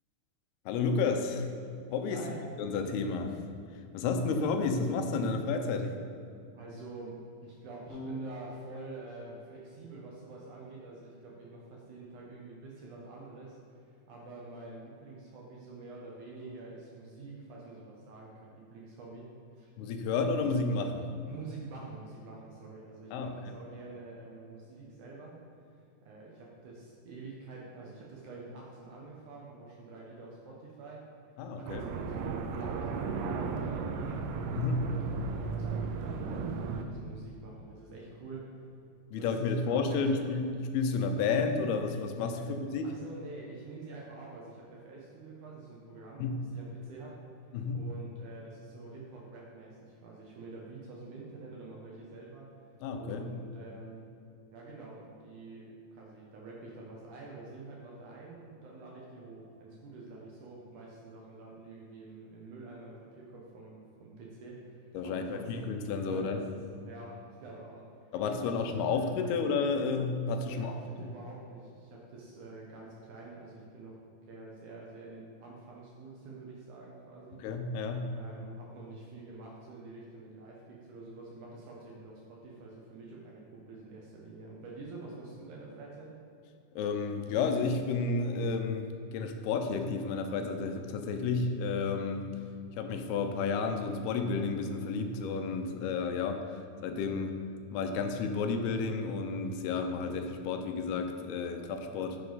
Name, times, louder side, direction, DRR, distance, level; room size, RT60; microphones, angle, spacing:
voice 1, 0.7-1.6 1.9-2.2 2.6-3.4 3.9-5.9 19.8-21.1 23.1-23.6 31.4-31.9 34.5-34.9 39.1-42.9 46.2-46.4 47.5-47.9 52.8-53.3 64.9-66.5 68.1-70.7 77.3-78.1 86.8-92.3 92.8-97.4 97.7-102.2, left 4 dB, 80° left, 6 dB, 2.6 m, -31 dB
voice 2, 2.1-2.4 6.3-19.7 21.2-25.4 26.0-31.1 31.6-34.2 34.8-38.5 39.1-40.0 42.3-42.5 42.8-47.2 47.4-54.1 54.5-65.7 66.0-69.3 70.5-77.4 78.1-86.1, right 3 dB, 65° right, -3 dB, 2.1 m, -47 dB
Electric guitar / Bass guitar, 7.9-14.3, left 2 dB, 50° left, 2.5 m, -50 dB
sound 1, 31.7-36.9, right 4 dB, 85° right, 2.0 m, -35 dB
9.7 x 6.8 x 4.0 m, 2.6 s
omnidirectional pair, 4.6 m